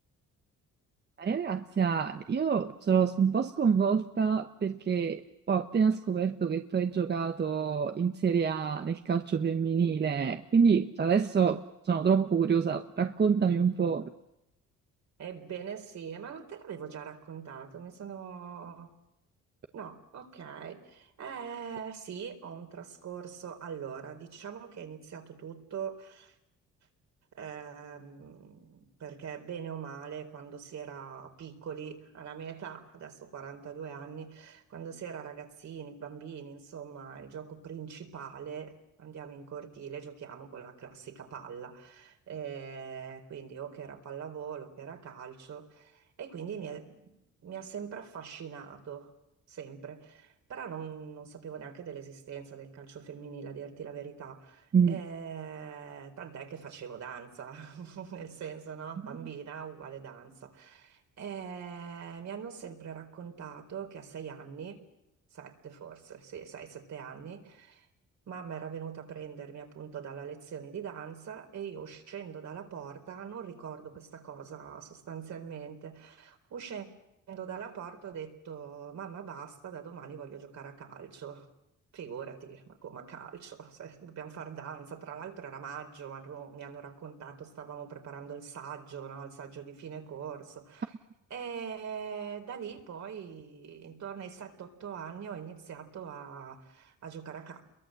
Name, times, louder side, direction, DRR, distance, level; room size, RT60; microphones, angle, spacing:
voice 1, 1.2-5.2 5.5-14.1 54.7-55.0, right 6 dB, 35° right, 7 dB, 1.0 m, -27 dB
voice 2, 15.2-18.9 19.7-26.3 27.3-49.1 49.5-64.9 65.3-67.9 68.3-76.9 77.3-81.5 81.9-91.0 91.3-97.6, right 7 dB, 65° right, 4 dB, 4.2 m, -42 dB
29.5 x 22.5 x 7.7 m, 0.87 s
cardioid pair, 90°, 30 cm